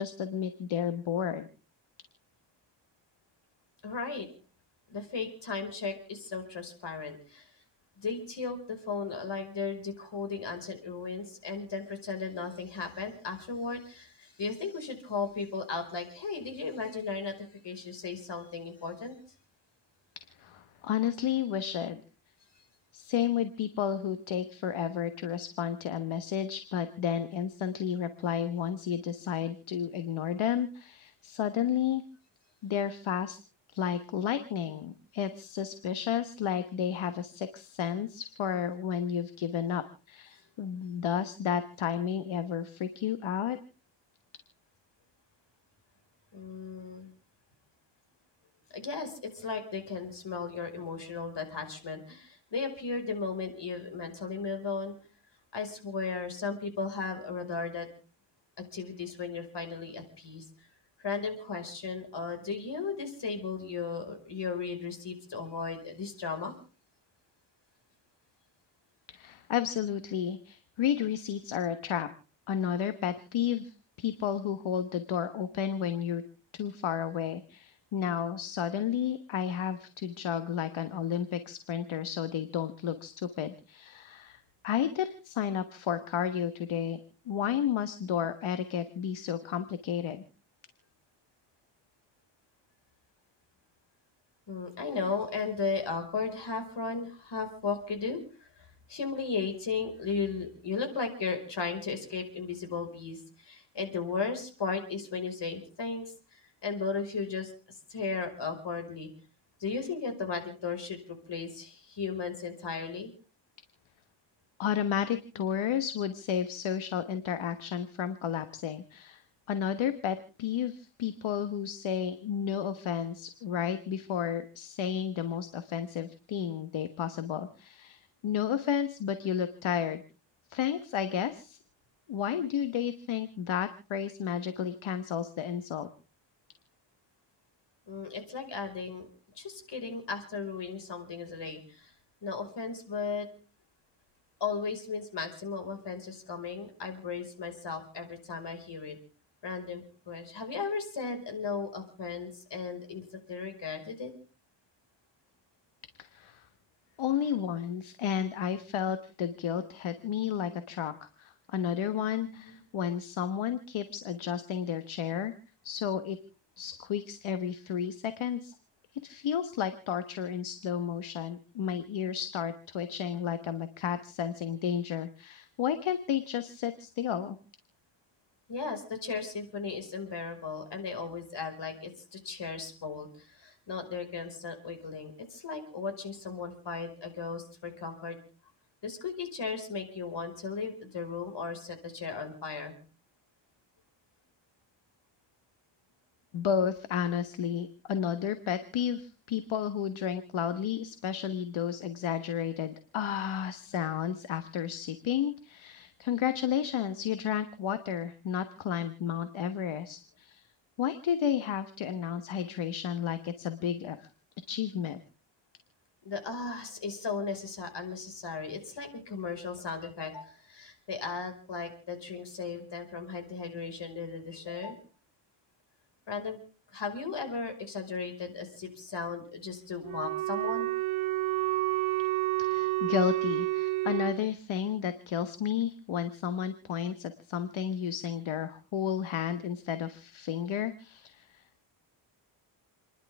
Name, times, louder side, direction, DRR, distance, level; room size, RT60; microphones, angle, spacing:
voice 1, 0.0-1.5 20.4-22.0 22.9-32.0 32.6-33.4 33.7-43.6 69.1-72.1 72.5-76.2 76.5-87.0 87.3-90.2 114.6-119.2 119.5-130.0 130.5-131.6 132.1-135.9 156.0-156.4 157.0-165.3 165.6-166.2 166.6-168.5 169.0-177.4 196.3-210.4 210.8-214.1 214.5-215.0 232.4-241.4, left 9 dB, 75° left, 11 dB, 1.3 m, -32 dB
voice 2, 3.8-4.3 4.9-7.5 8.0-19.2 46.3-47.1 48.7-54.9 55.5-57.9 58.7-60.7 61.0-66.5 88.0-88.2 94.5-106.0 106.3-107.5 107.9-109.1 109.6-111.0 111.3-113.1 137.9-139.1 139.4-141.9 142.2-143.3 144.4-149.0 149.4-154.1 162.2-162.6 178.5-188.2 188.8-192.7 216.0-224.8 226.1-226.4 226.7-230.7, left 5 dB, 55° left, 6 dB, 5.3 m, -36 dB
Wind instrument woodwind instrument, 229.8-234.2, right 20 dB, 85° right, 0.8 m, -29 dB
30.0 x 11.5 x 3.5 m, 0.36 s
cardioid pair, 75°, 49 cm